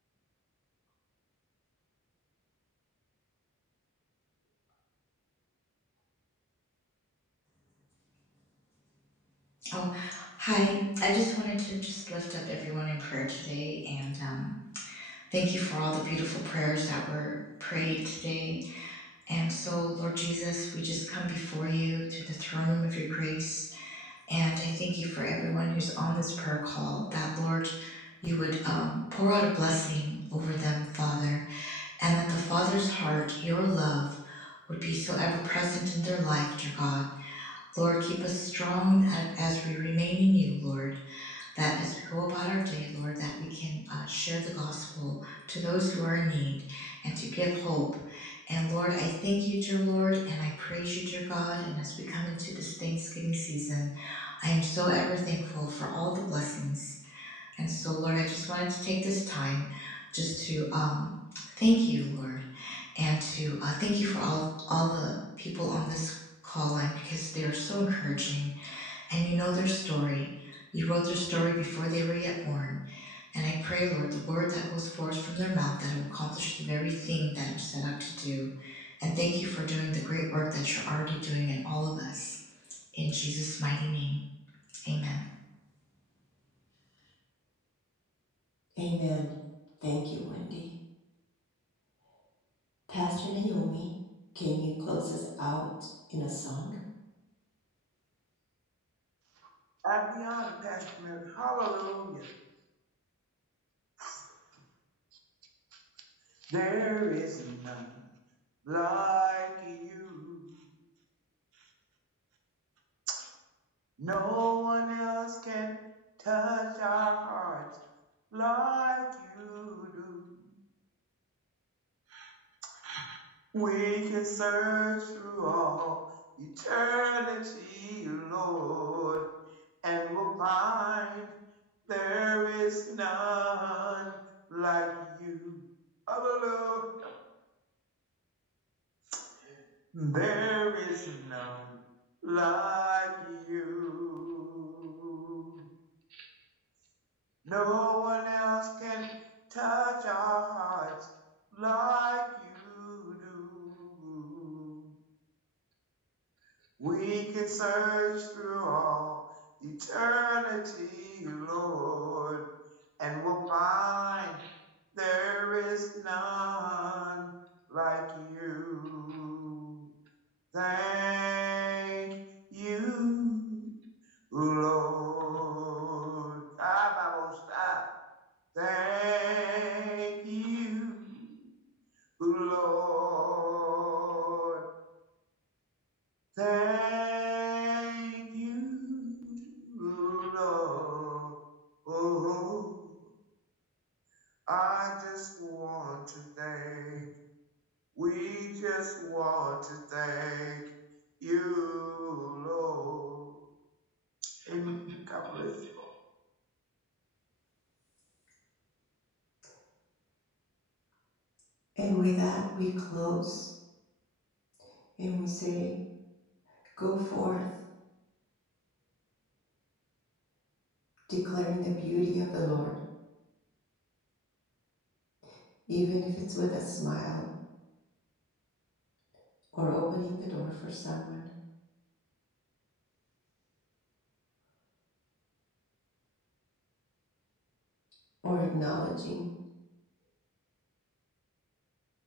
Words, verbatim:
Oh, hi. I just wanted to just lift up everyone in prayer today and um, thank you for all the beautiful prayers that were prayed today. And so, Lord Jesus, we just come before you to the throne room of your grace. And I thank you for everyone who's on this prayer call, that, Lord, you would um, pour out a blessing over them, Father, and that the Father's heart, your love, would be so ever present in their life, dear God. Lord, keep us strong as we remain in you, Lord, that as we go about our day, Lord, that we can uh, share the gospel to those who are in need and to give hope. And Lord, I thank you, dear Lord, and I praise you, dear God. And as we come into this Thanksgiving season, I am so ever thankful for all the blessings. And so, Lord, I just wanted to take this time just to um, thank you, Lord, and to uh, thank you for all, all the people on this call line, because they are so encouraging, and you know their story. You wrote their story before they were yet born. And I pray, Lord, the word that goes forth from their mouth, that it will accomplish the very thing that it was set out to do. And thank you for doing the great work that you're already doing in all of us. In Jesus' mighty name, amen. Amen. Thank you, Wendy. Pastor Naomi, can you close us out in a song? I'd be honored, Pastor Mary. Hallelujah. There is none like you. No one else can touch our hearts like you do. We can search through all eternity, Lord, and we'll find there is none like you. Hallelujah. There is none like you. No one else can touch our hearts like you do. We can search through all eternity, Lord, and we'll find there is none like you. Thank you, Lord. Thank you, Lord. Thank you, Lord. Oh, I just want to thank, we just want to thank you, Lord. Amen. God bless you. And with that, we close and we say, go forth, declaring the beauty of the Lord. Even if it's with a smile or opening the door for someone. Or acknowledging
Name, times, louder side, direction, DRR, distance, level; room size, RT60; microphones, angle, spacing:
voice 1, 9.6-14.5 14.8-34.6 34.8-61.1 61.6-66.1 66.4-82.4 82.9-84.2 84.8-85.3, equal, 10° left, -8 dB, 0.7 m, -31 dB
voice 2, 88.8-89.3 89.8-90.7 92.9-93.9 94.3-95.6 96.1-96.8 211.8-213.5 215.0-215.7 216.8-217.5 221.1-222.7 225.2-225.4 225.7-227.3 229.5-231.3 238.2-239.3, left 1 dB, 60° left, -9 dB, 0.7 m, -32 dB
voice 3, 99.8-102.3 104.0-104.3 106.5-108.0 108.6-110.6 113.1-113.3 114.0-115.7 116.2-117.7 118.3-120.5 122.1-122.3 122.8-123.2 123.5-126.0 126.4-129.2 129.8-131.3 131.9-134.2 134.5-135.6 136.1-137.1 139.1-139.6 139.9-141.8 142.2-145.7 146.1-146.3 147.4-149.1 149.5-150.9 151.5-154.9 156.8-159.2 159.6-162.4 163.0-164.6 164.9-167.3 167.7-169.9 170.5-172.1 172.5-173.8 174.3-177.8 178.5-181.5 182.2-184.6 186.4-191.3 191.9-193.0 194.5-197.1 198.0-200.6 201.2-203.4 204.2-205.9, right 2 dB, 65° right, 3 dB, 0.4 m, -32 dB
2.3 x 2.2 x 3.3 m, 1.0 s
head